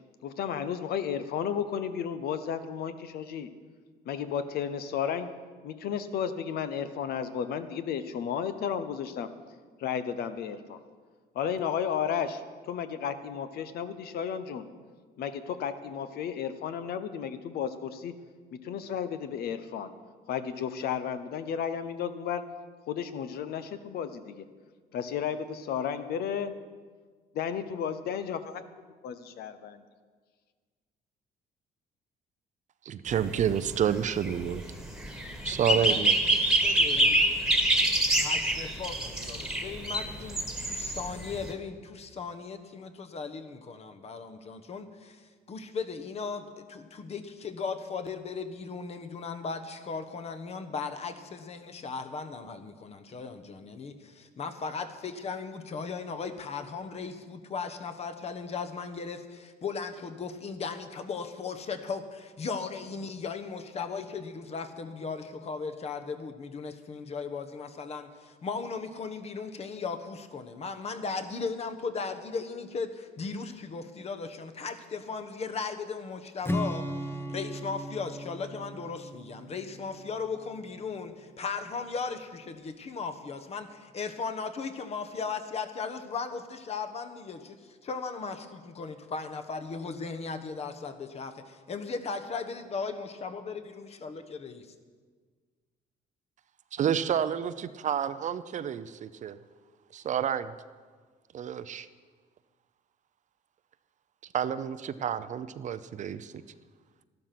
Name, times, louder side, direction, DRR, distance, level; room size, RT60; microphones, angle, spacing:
voice 1, 0.2-3.5 4.0-5.3 5.6-9.3 9.8-10.8 11.3-12.4 12.7-14.7 15.2-18.1 18.6-19.9 20.3-22.4 22.9-24.4 24.9-26.5 27.3-28.6 29.0-29.7, left 8 dB, 65° left, 11 dB, 0.9 m, -33 dB
voice 2, 32.9-34.6 35.4-36.1 96.7-99.4 99.9-100.5 101.3-101.9 104.3-106.3, right 9 dB, 45° right, 13 dB, 0.6 m, -29 dB
sound 1, 33.1-41.5, right 1 dB, 5° right, 1.7 m, -27 dB
voice 3, 35.5-37.5 38.2-94.7, left 5 dB, 40° left, 9 dB, 1.2 m, -37 dB
Strum, 76.4-80.6, equal, 15° left, 0.9 m, -37 dB
13.0 x 12.0 x 6.0 m, 1.6 s
cardioid pair, 110°, 17 cm